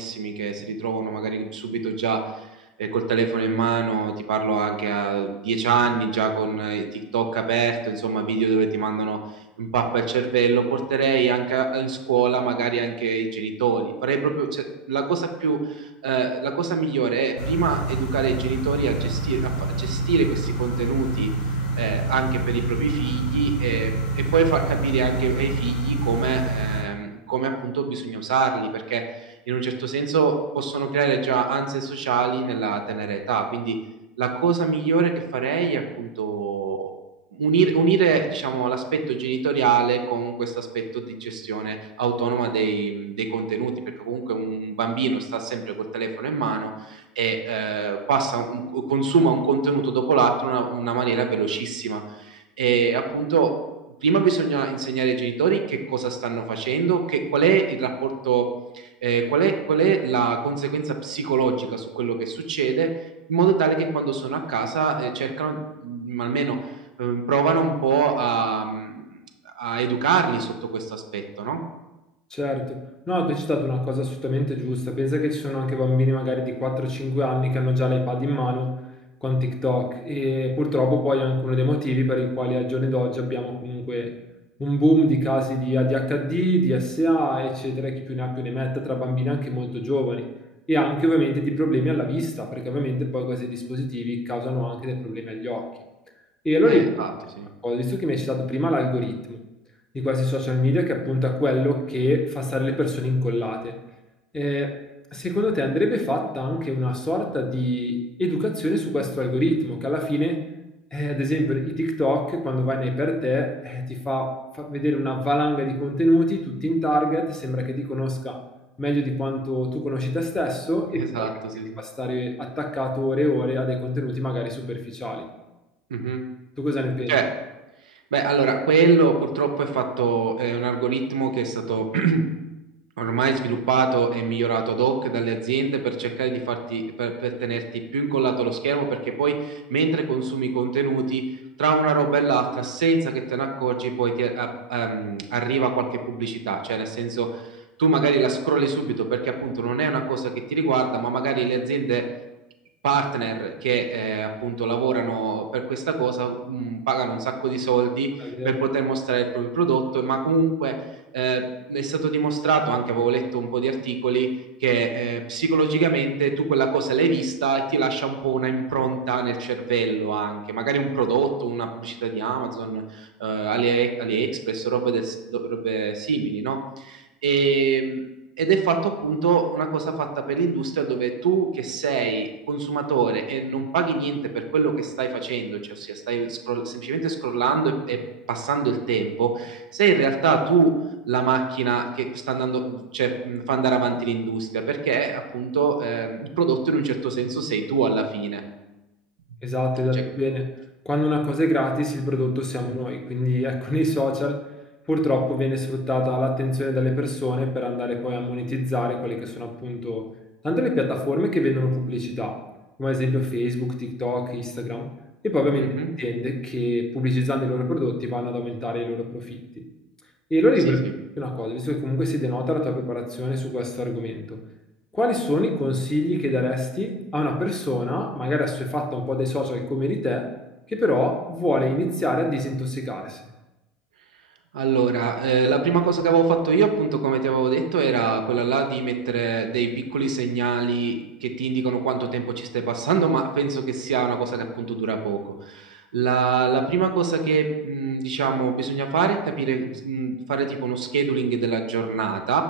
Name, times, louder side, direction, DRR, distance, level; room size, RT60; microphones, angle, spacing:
voice 1, 0.0-2.2 2.8-9.2 9.6-19.5 19.8-21.3 21.8-33.8 34.2-36.9 37.3-43.7 44.0-53.6 54.0-58.5 58.7-62.9 63.3-66.6 67.0-69.2 69.6-71.6 96.7-97.1 97.4-97.5 120.9-121.8 125.9-126.2 127.1-127.3 128.1-132.4 133.0-137.6 137.9-141.2 141.6-147.4 147.8-152.0 152.8-158.1 158.4-160.7 161.1-164.3 164.6-178.0 178.4-188.0 188.3-190.8 191.1-198.4 199.9-200.0 215.5-215.9 220.6-220.7 234.5-252.4, right 6 dB, 75° right, 6 dB, 0.3 m, -24 dB
sound 1, 17.4-26.8, right 2 dB, 65° left, 0.7 m, -26 dB
voice 2, 72.3-72.8 73.1-78.8 79.2-84.2 84.6-90.3 90.7-95.7 96.4-96.8 97.6-99.4 99.9-103.8 104.3-104.8 105.1-110.4 110.9-118.4 118.8-121.3 121.8-125.3 126.6-127.1 158.2-158.5 199.4-200.5 200.9-204.4 204.9-210.1 210.4-212.4 212.8-214.9 215.2-215.7 216.0-219.6 220.3-220.8 221.2-224.4 224.9-230.3 230.7-233.2, left 1 dB, 15° left, 4 dB, 0.6 m, -24 dB
5.8 x 2.6 x 2.7 m, 0.99 s
figure-of-eight pair, 65°, 4 cm